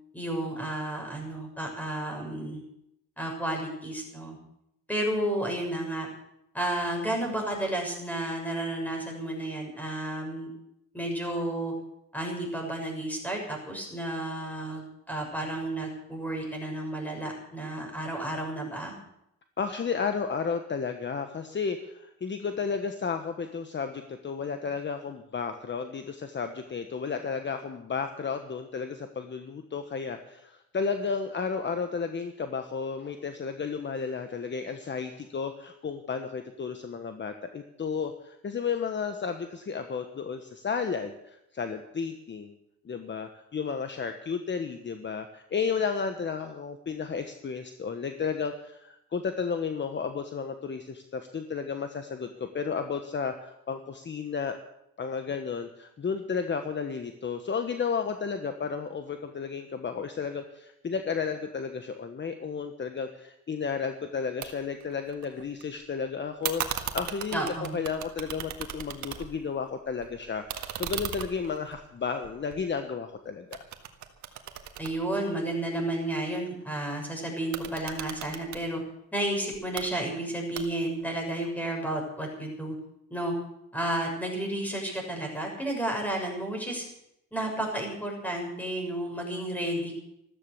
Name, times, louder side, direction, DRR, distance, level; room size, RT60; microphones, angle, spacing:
voice 1, 0.1-2.6 3.2-4.4 4.9-6.1 6.5-10.5 10.9-11.7 12.1-18.9 67.3-67.9 74.8-78.8 79.1-82.7 83.1-83.3 83.7-86.8 87.3-90.0, right 1 dB, 5° left, 1 dB, 6.5 m, -32 dB
voice 2, 19.6-42.5 42.8-54.5 55.0-67.4 67.7-73.6, left 5 dB, 40° left, 7 dB, 1.3 m, -33 dB
sound 1, 64.4-64.5 64.8-65.6 66.4-69.5 69.8-73.1 73.5-75.7 77.4-78.6 79.5-79.9 80.5-81.0, right 9 dB, 70° right, 1.7 m, -37 dB
14.0 x 13.5 x 6.9 m, 0.82 s
cardioid pair, 90°, 30 cm